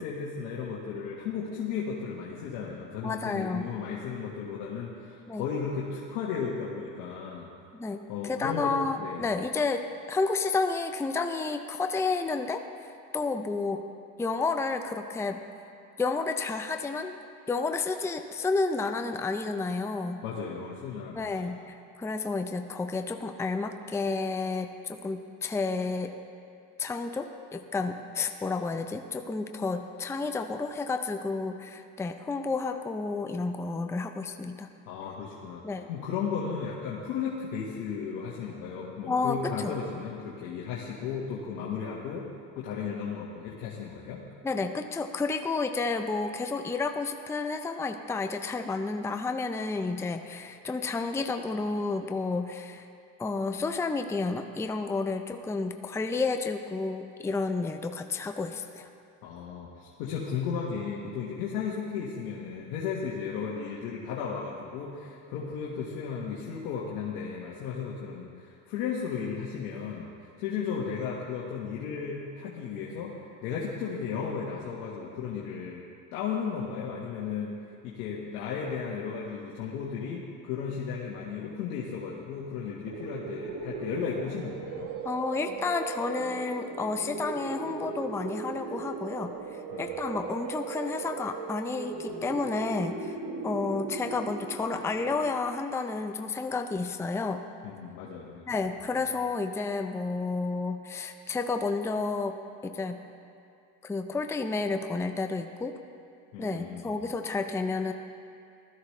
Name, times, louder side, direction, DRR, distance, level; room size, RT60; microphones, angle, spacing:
voice 1, 0.0-7.5 8.1-9.3 20.2-21.3 34.9-35.6 35.9-42.2 42.5-44.2 59.2-70.1 70.4-73.1 73.4-75.8 76.1-77.5 77.8-84.9 89.7-90.0 97.6-98.4 106.3-107.0, left 6 dB, 80° left, -5 dB, 1.6 m, -35 dB
voice 2, 3.0-3.7 5.3-5.4 7.7-13.9 14.2-15.4 16.0-17.2 17.5-20.2 21.2-26.1 26.8-34.7 35.6-35.9 39.1-39.7 44.4-52.9 53.2-58.9 85.0-93.1 93.4-97.5 98.5-102.4 102.6-103.0 103.8-105.7 106.4-107.9, left 3 dB, 5° left, 6 dB, 0.5 m, -31 dB
sound 1, 82.9-95.7, right 5 dB, 55° right, 1.3 m, -38 dB
16.0 x 13.0 x 3.2 m, 2.5 s
supercardioid pair, 105°, 38 cm